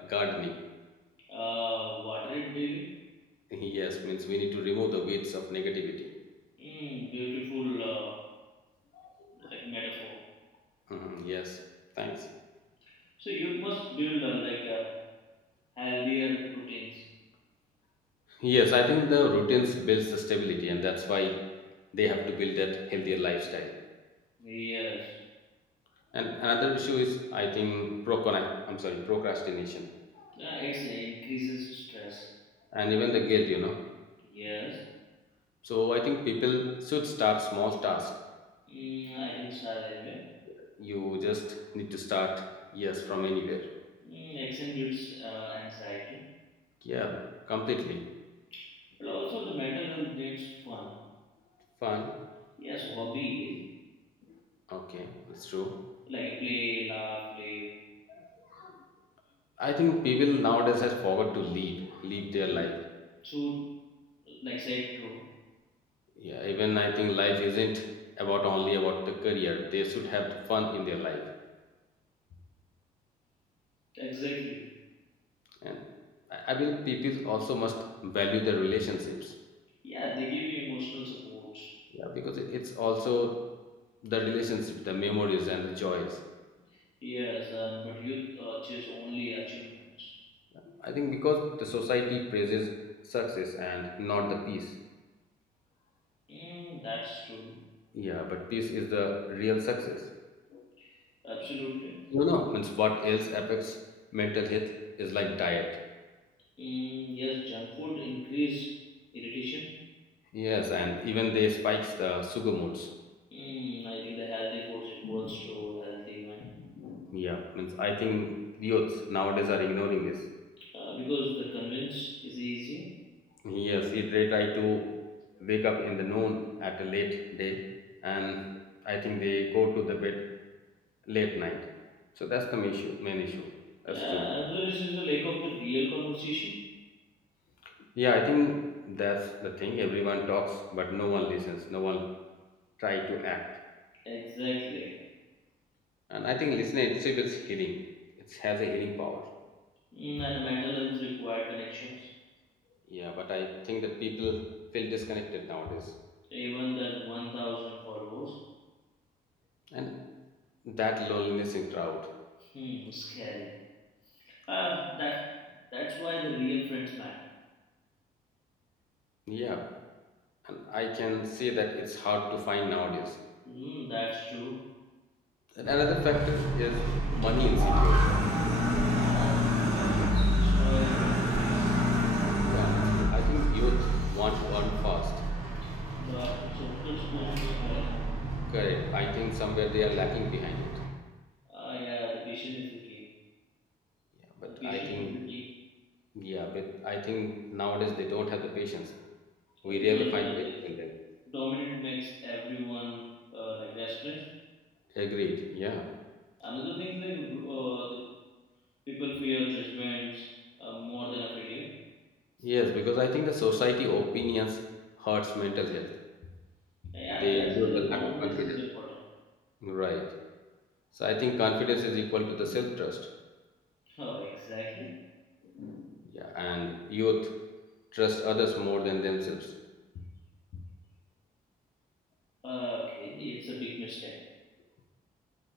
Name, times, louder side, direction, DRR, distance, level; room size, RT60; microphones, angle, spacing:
voice 1, 0.1-0.6 3.5-6.1 8.9-9.1 9.4-9.5 10.9-11.6 12.0-12.3 18.4-21.4 21.9-23.7 26.1-29.9 30.2-30.3 32.7-33.8 35.6-38.1 40.5-42.4 42.7-43.7 46.8-47.2 47.5-48.0 51.8-52.1 54.7-55.7 58.1-58.8 59.6-62.8 66.2-67.9 68.2-71.2 75.6-75.8 76.3-79.3 81.9-83.4 84.0-86.2 90.8-92.7 93.1-94.7 97.9-100.1 100.5-100.6 102.1-103.8 104.1-104.7 105.0-105.7 110.3-112.9 115.0-115.3 116.4-118.3 118.6-120.2 123.4-124.9 125.4-127.6 128.0-128.4 128.8-130.2 131.1-131.6 132.2-133.5 133.8-134.2 138.0-138.6 138.8-142.0 142.8-143.4 146.1-147.8 148.3-149.2 152.9-154.4 154.7-155.9 159.7-159.9 160.6-162.1 169.3-169.6 170.4-173.2 175.6-176.9 177.1-178.2 182.4-185.1 188.5-190.7 194.4-195.1 196.1-198.9 199.6-200.9 205.0-205.9 212.4-214.6 215.0-215.9 217.2-218.6 219.6-220.1 221.0-223.0 225.6-227.3 227.9-229.5, left 4 dB, 75° left, 4 dB, 0.5 m, -30 dB
voice 2, 1.3-2.9 6.6-8.2 9.4-10.2 13.2-14.9 15.8-17.1 24.4-25.2 30.4-32.3 34.2-34.9 38.7-40.2 44.0-46.2 48.5-48.7 49.0-51.0 52.6-53.6 56.1-57.7 62.3-62.6 63.2-63.8 64.3-65.2 73.9-74.6 79.8-81.7 87.0-90.2 96.3-97.6 100.8-101.0 101.2-102.0 106.6-108.8 109.1-109.7 113.3-116.5 120.7-122.9 133.9-136.6 144.0-145.0 149.9-152.1 156.3-158.4 162.4-163.5 164.3-165.3 165.7-167.2 173.4-174.6 178.8-181.7 185.6-185.7 186.0-188.0 191.5-193.0 194.4-195.5 199.6-200.6 201.3-203.0 203.3-204.3 206.4-208.0 208.9-210.3 210.6-211.7 216.9-219.0 223.9-224.9 232.4-234.2, left 2 dB, 35° left, -6 dB, 0.8 m, -36 dB
sound 1, 175.7-190.9, equal, 45° right, 0.8 m, -28 dB
5.0 x 2.1 x 3.9 m, 1.2 s
wide cardioid pair, 160°, 15 cm